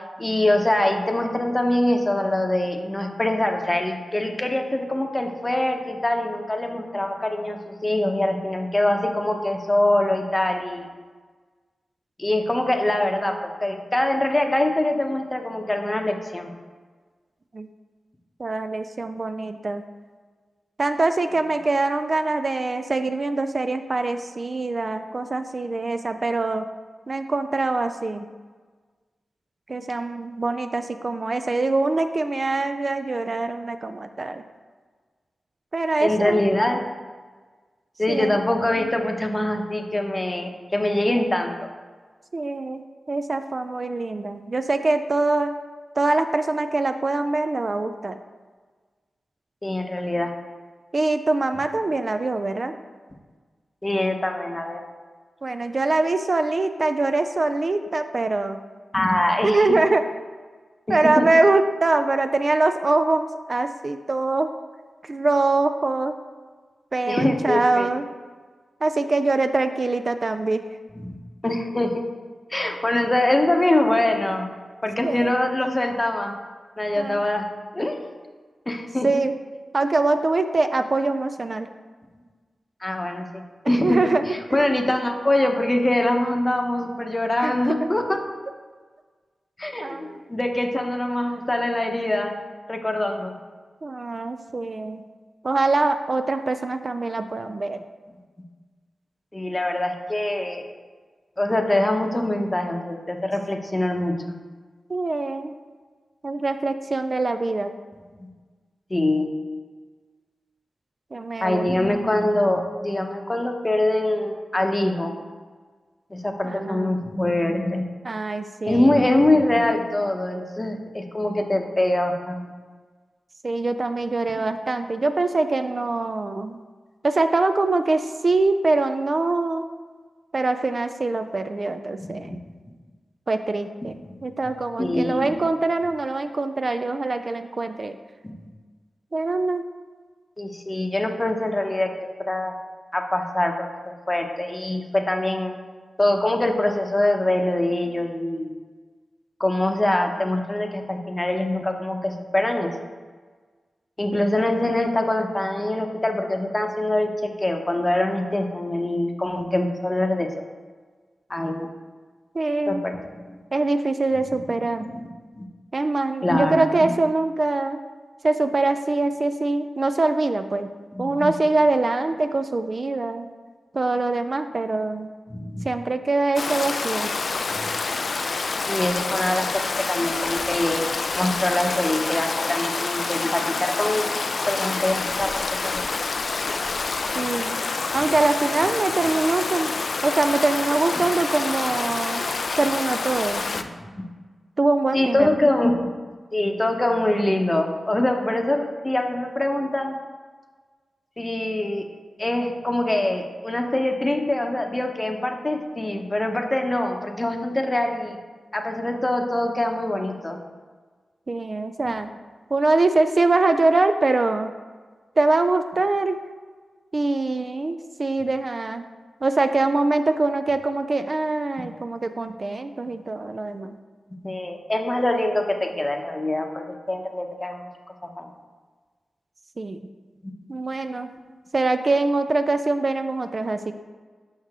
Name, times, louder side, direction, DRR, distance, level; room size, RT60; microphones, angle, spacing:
voice 1, 0.2-10.9 12.2-16.5 36.0-36.8 38.0-41.7 49.6-50.3 53.8-54.8 58.9-59.7 60.9-61.3 67.1-67.9 71.0-72.0 72.5-74.5 74.8-76.4 76.8-77.5 77.7-78.0 78.7-79.1 82.8-84.0 84.5-88.2 89.6-92.3 92.7-93.3 94.6-94.7 99.3-100.7 101.4-104.4 108.2-108.3 108.9-109.3 111.4-115.1 116.1-117.9 118.6-122.5 132.0-132.4 134.1-134.2 134.8-135.4 138.2-138.5 140.4-141.9 142.2-142.5 142.9-143.7 144.1-145.5 146.0-148.5 149.4-152.7 154.0-160.3 161.3-161.7 162.7-163.4 165.3-165.5 166.2-166.9 170.9-171.3 175.3-175.7 177.5-177.7 178.7-180.9 181.1-184.1 184.5-185.8 194.9-196.0 196.3-199.9 201.2-201.9 202.2-208.2 208.5-210.4 224.2-227.7 228.0-228.3 230.2-230.3, left 1 dB, 25° left, 3 dB, 0.8 m, -24 dB
voice 2, 18.4-19.8 20.8-26.7 27.1-28.3 29.7-34.4 35.7-36.4 38.1-38.4 42.3-42.8 43.1-45.5 46.0-48.2 50.9-52.7 55.4-58.6 59.4-60.0 60.9-64.5 65.1-66.1 66.9-68.0 68.8-70.6 75.0-75.3 77.0-77.2 79.0-79.4 79.7-81.7 83.6-84.3 84.6-84.7 87.4-87.5 87.8-87.9 89.8-90.2 93.8-95.0 95.4-97.8 104.9-105.5 106.2-107.7 111.1-112.0 116.4-117.1 118.0-119.0 123.4-126.6 127.0-129.7 130.3-132.4 133.3-133.9 134.2-138.0 139.1-139.6 154.1-154.2 162.3-162.8 163.5-164.9 165.7-167.8 168.2-170.7 171.0-173.3 173.7-175.1 175.6-177.1 187.1-187.6 187.9-189.7 190.0-192.2 192.6-193.4 194.6-195.3 211.3-212.1 212.5-214.5 215.2-216.2 216.9-218.9 219.2-223.8 229.6-229.9 230.5-231.1 231.5-233.7, right 3 dB, 45° right, 8 dB, 0.3 m, -23 dB
Stream, 176.4-193.6, left 4 dB, 65° left, 0.4 m, -27 dB
6.4 x 5.5 x 3.6 m, 1.4 s
cardioid pair, 60°, 0 cm